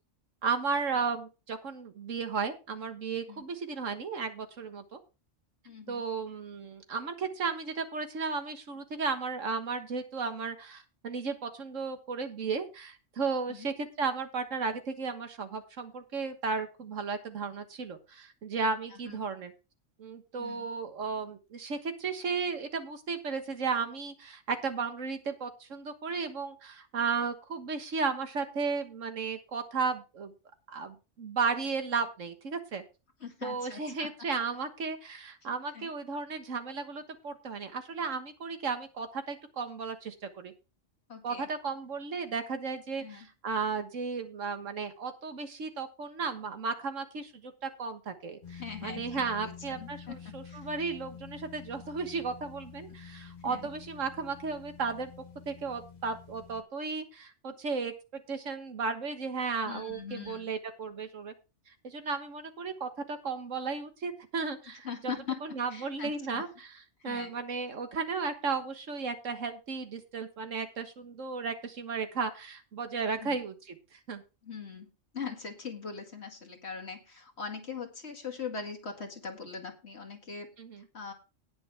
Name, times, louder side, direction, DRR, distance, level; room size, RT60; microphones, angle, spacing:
voice 1, 0.4-5.0 5.9-19.5 20.0-30.3 30.7-32.8 33.4-40.5 41.2-55.1 55.5-61.3 61.7-65.1 65.4-74.2 80.6-80.9, right 4 dB, 80° right, 8 dB, 1.8 m, -34 dB
voice 2, 5.7-6.0 13.5-13.7 19.1-19.2 20.4-20.7 33.2-34.1 35.7-35.9 41.1-41.5 43.0-43.3 48.5-50.2 50.5-50.6 53.4-53.7 59.6-60.5 64.8-66.4 67.0-67.3 73.2-73.4 74.4-74.9 75.1-80.5 80.9-81.1, left 6 dB, 55° left, 3 dB, 2.3 m, -41 dB
sound 1, 48.4-56.6, left 7 dB, 35° left, 1.3 m, -48 dB
18.5 x 6.1 x 3.4 m, 0.30 s
omnidirectional pair, 1.3 m